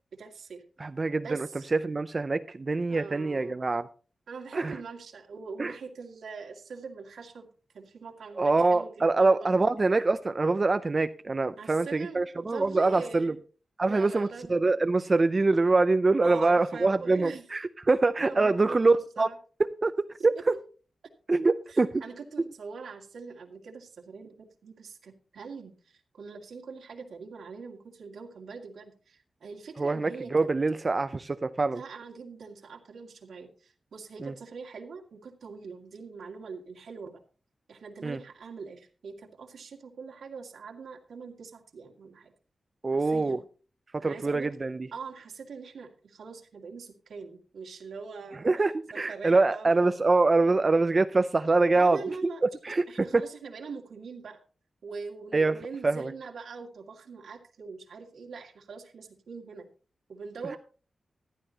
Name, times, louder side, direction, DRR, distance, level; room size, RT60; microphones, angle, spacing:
voice 1, 0.2-0.6 1.2-1.7 2.9-3.7 4.3-7.5 7.7-9.7 11.6-13.4 13.9-14.5 16.2-17.5 18.2-19.3 21.7-30.3 31.7-37.2 37.7-42.3 42.9-43.4 44.0-44.5 44.9-49.9 51.7-52.4 52.9-54.4 54.8-59.7 60.1-60.6, right 5 dB, 85° right, 1 dB, 2.2 m, -43 dB
voice 2, 0.8-3.9 4.5-4.8 5.6-5.7 8.4-13.3 13.8-19.3 19.8-19.9 21.3-22.0 29.8-31.8 34.2-34.3 38.0-38.2 42.8-43.4 43.9-44.9 48.4-52.0 52.6-53.2 55.3-55.6 55.8-56.1 60.5-60.6, right 3 dB, 30° right, 11 dB, 0.4 m, -25 dB
15.0 x 11.0 x 2.9 m, 0.38 s
wide cardioid pair, 160°, 0 cm